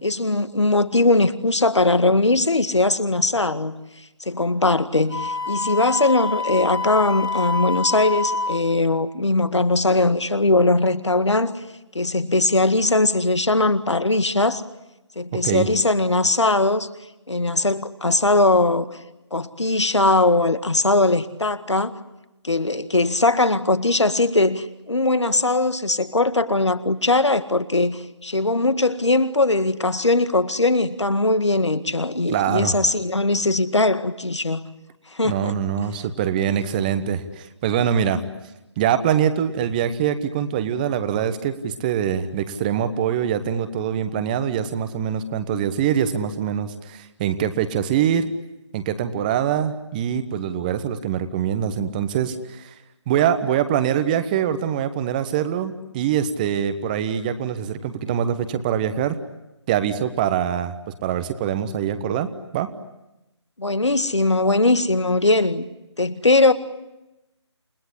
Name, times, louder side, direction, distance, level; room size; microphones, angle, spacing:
voice 1, 0.0-3.7 4.2-11.6 12.0-14.6 15.2-16.9 17.3-18.9 19.3-22.0 22.4-34.6 35.1-35.5 63.6-65.7 66.0-66.5, left 2 dB, 75° left, 1.9 m, -20 dB
Wind instrument woodwind instrument, 5.1-8.7, left 4 dB, 50° left, 2.8 m, -27 dB
voice 2, 32.3-32.7 35.2-38.2 38.8-48.3 48.7-52.7 53.1-59.2 59.7-60.7 61.0-62.3 62.5-62.7, right 9 dB, 20° right, 1.2 m, -23 dB
29.5 x 19.5 x 10.0 m
figure-of-eight pair, 150°, 15 cm